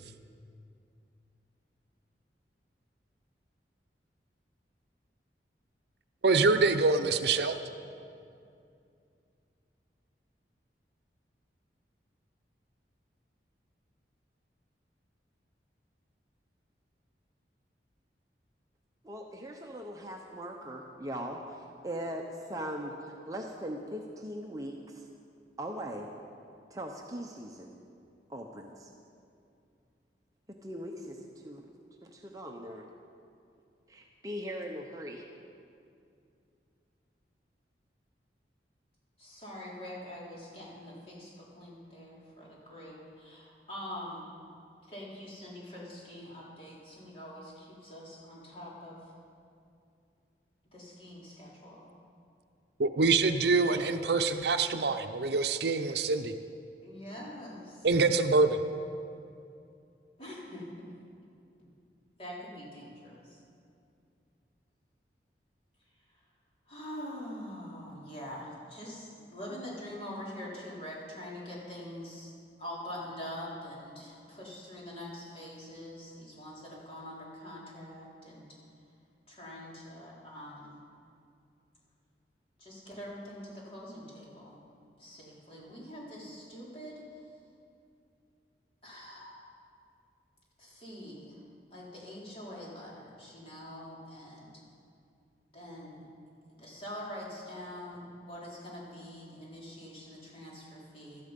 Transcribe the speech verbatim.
How's your day going, Miss Michelle? Well, here's a little half marker, y'all. It's um, less than fifteen weeks away till ski season opens. fifteen weeks isn't too, too, too long there. Be here in a hurry. Sorry, Rick, I was getting the Facebook link there for the group. Um, thank you, Cindy, for the skiing update. Cindy always keeps us on top of the skiing schedule. We should do an in-person mastermind where we go skiing with Cindy. Yes. And get some bourbon. That could be dangerous. Oh, yeah. Just living the dream over here too, Rick. Trying to get things all buttoned up and push through the next phases. These ones that have gone under contract and trying to um, just get everything to the closing table safely. We have this stupid fee, like the H O A letters, you know, and then the seller writes down what it's going to be, initiation, the transfer fee.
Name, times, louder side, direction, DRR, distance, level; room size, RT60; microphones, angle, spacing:
voice 1, 6.2-7.6 52.8-56.3 57.8-58.6, right 3 dB, 70° right, 8 dB, 0.7 m, -25 dB
voice 2, 19.0-25.1 25.6-26.1 26.7-27.8 28.3-28.9 30.5-31.6 32.0-32.9 33.9-35.3, equal, 20° right, 1 dB, 0.8 m, -40 dB
voice 3, 39.2-44.4 44.9-49.1 50.7-51.9 56.8-57.9 60.2-60.9 62.2-63.4 66.1-66.2 66.7-72.3 72.6-78.6 79.3-80.7 82.6-84.6 85.0-87.2 88.8-89.5 90.6-91.4 91.7-94.5 95.5-96.1 96.5-101.2, left 1 dB, 35° left, -6 dB, 3.8 m, -44 dB
16.5 x 13.0 x 5.3 m, 2.5 s
head